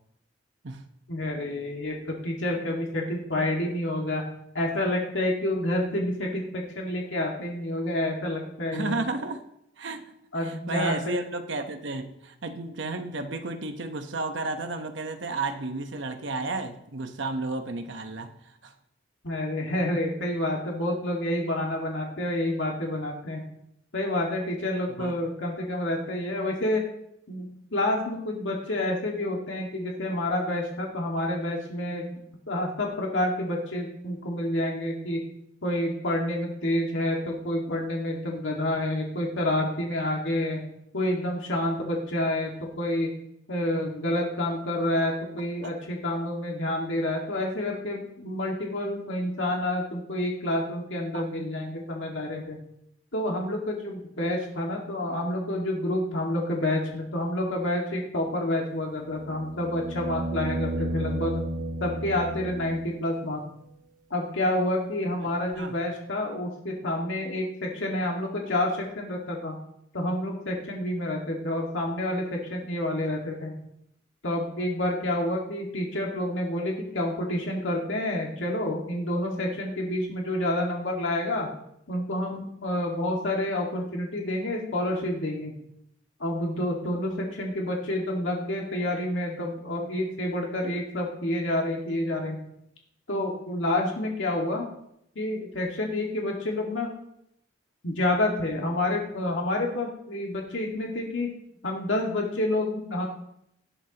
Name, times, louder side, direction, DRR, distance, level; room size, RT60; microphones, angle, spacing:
voice 1, 1.1-4.2 4.5-9.0 10.3-11.0 19.2-23.4 23.9-26.8 27.3-32.1 32.5-35.2 35.6-40.6 40.9-43.1 43.5-52.6 53.1-61.4 61.8-63.4 64.1-69.6 69.9-73.5 74.2-81.5 81.9-85.5 86.2-92.4 93.1-94.6 95.2-96.9 97.8-101.3 101.6-103.1, left 1 dB, 75° left, -1 dB, 1.9 m, -28 dB
voice 2, 8.7-9.4 9.8-18.3 18.6-18.7 25.0-25.1 45.6-45.7 51.1-51.3 65.6-65.7, right 3 dB, 70° right, 6 dB, 1.0 m, -32 dB
sound 1, 59.0-63.1 65.5-65.6, right 1 dB, 40° right, 1.2 m, -33 dB
18.0 x 11.0 x 2.9 m, 0.76 s
head